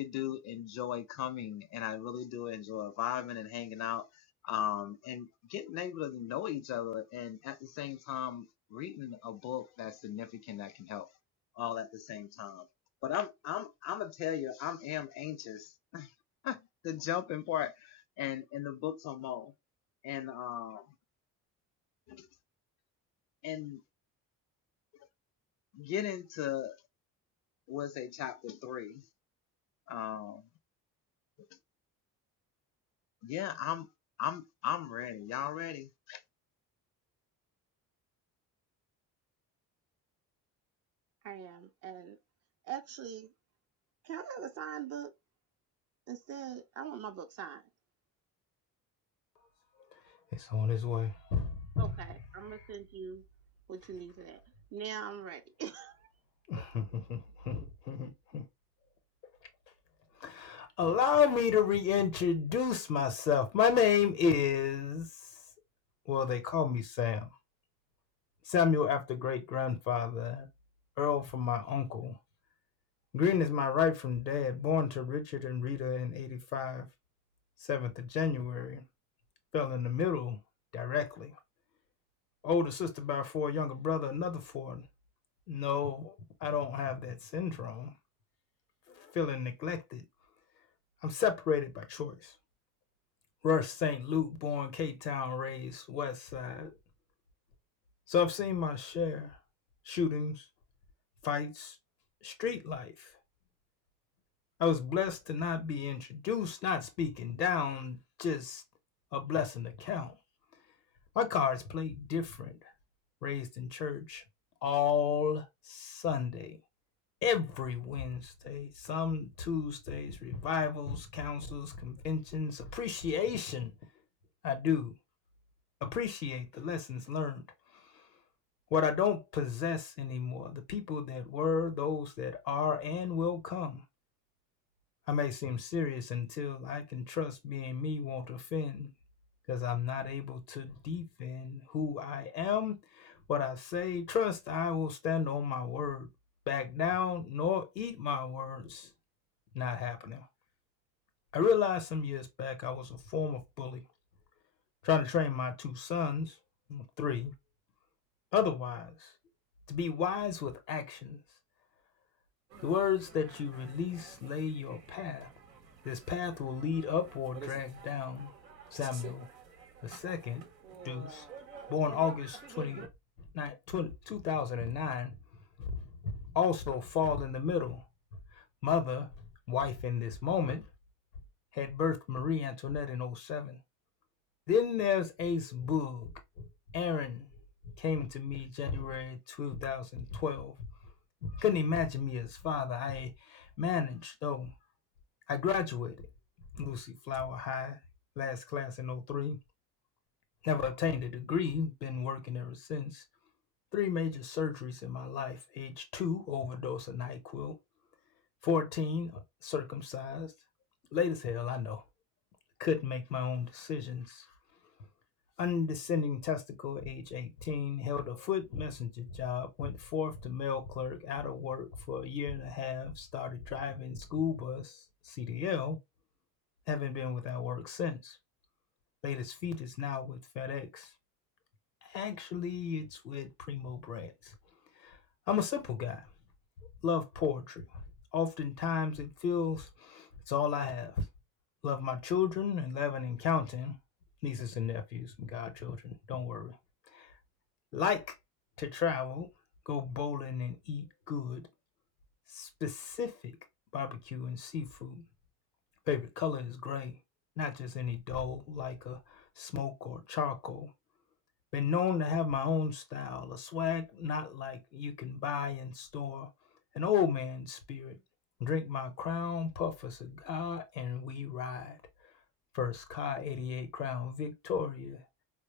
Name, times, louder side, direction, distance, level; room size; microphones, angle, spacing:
voice 1, 0.0-4.1 4.4-11.1 11.6-12.6 13.0-16.1 16.4-17.7 18.2-19.5 20.0-20.8 22.1-22.3 23.4-23.8 25.7-26.8 27.7-29.0 29.9-30.4 33.2-33.9 34.2-36.2, left 11 dB, 35° left, 0.4 m, -37 dB
voice 2, 41.2-42.2 42.6-43.3 44.0-45.1 46.1-47.6 51.8-53.2 53.7-54.4 54.7-56.1, right 8 dB, 35° right, 0.4 m, -42 dB
voice 3, 50.3-51.9 56.5-58.4 60.2-65.3 66.1-67.3 68.4-70.5 71.0-72.2 73.1-76.9 77.6-78.8 79.5-80.4 80.7-81.3 82.4-84.8 85.5-86.1 86.4-87.9 88.9-90.1 91.0-92.3 93.4-96.8 98.1-99.4 99.9-100.5 101.2-101.8 102.2-103.1 104.6-108.6 109.1-110.2 111.1-112.7 113.2-114.2 114.6-116.6 117.2-123.7 124.4-124.9 125.8-127.4 128.7-133.8 135.1-138.9 139.5-146.1 146.5-148.9 149.5-150.3 151.3-153.8 154.8-156.4 156.7-157.3 158.3-159.1 159.7-161.2 162.6-165.3 165.8-168.3 168.7-169.3 169.8-170.4 170.8-171.3 171.7-172.9 173.2-175.2 175.6-177.8 178.4-179.1 179.5-180.7 181.5-183.6 184.5-186.1 186.7-187.3 187.8-190.7 191.2-194.5 195.3-196.0 196.5-197.8 198.2-199.4 200.4-203.0 203.7-207.6 208.4-210.3 210.9-211.8 212.6-214.3 215.4-224.8 225.0-225.8 226.7-228.2 229.0-230.9 231.8-234.3 234.8-235.0 235.3-236.1 236.8-237.8 238.1-241.1 241.6-243.8 244.2-246.6 246.9-247.1 247.7-248.1 248.6-249.3 249.7-251.4 252.3-253.2 253.7-255.0 255.9-257.0 257.4-260.7 261.5-266.3 266.7-268.0 268.4-271.8 272.5-275.0, left 7 dB, 80° left, 0.7 m, -33 dB
sound 1, 162.5-172.9, right 6 dB, 85° right, 0.7 m, -50 dB
4.2 x 2.0 x 2.8 m
figure-of-eight pair, 45°, 49 cm